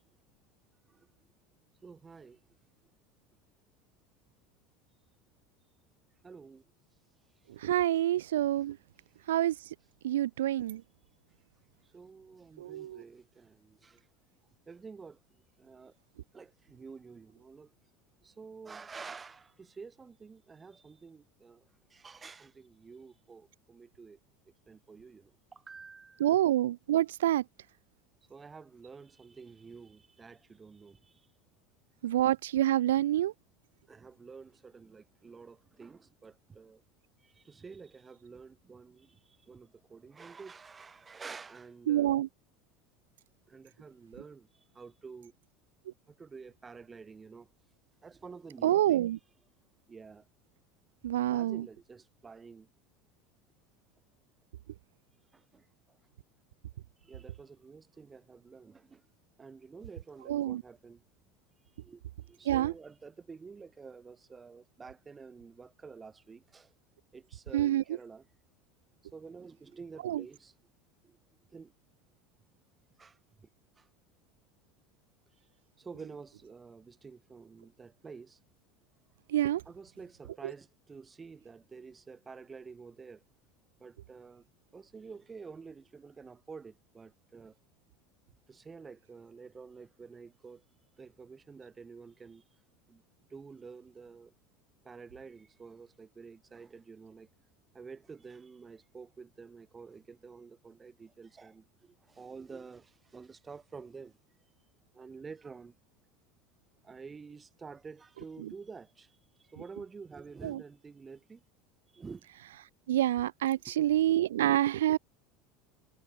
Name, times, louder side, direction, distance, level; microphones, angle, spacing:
voice 1, 1.8-2.4 6.2-6.6 11.8-14.1 14.7-15.2 15.6-16.0 16.3-17.7 18.2-24.2 24.7-26.3 28.3-31.3 33.9-36.8 37.2-42.1 43.5-45.3 46.1-47.5 48.0-49.1 49.9-50.3 51.1-52.7 55.3-56.0 57.0-59.1 59.4-61.0 61.8-66.7 67.1-68.3 69.1-70.5 71.0-71.2 71.5-71.7 73.0-73.5 73.8-73.9 75.8-78.4 79.6-83.2 83.8-84.5 84.7-87.6 88.5-90.6 91.0-92.4 92.9-93.0 93.3-94.3 94.8-97.3 97.7-104.2 104.9-105.8 106.8-111.4 111.9-112.3 113.7-113.8, right 5 dB, 20° right, 4.2 m, -49 dB
voice 2, 7.6-8.8 9.3-9.7 10.0-10.8 12.6-13.0 26.2-27.4 32.0-33.3 41.9-42.3 48.6-49.2 51.0-51.6 60.3-60.6 62.4-62.7 67.5-67.8 70.0-70.2 79.3-79.6 80.4-80.5 110.4-110.6 112.9-115.0, right 13 dB, 70° right, 0.4 m, -27 dB
figure-of-eight pair, 75°, 0 cm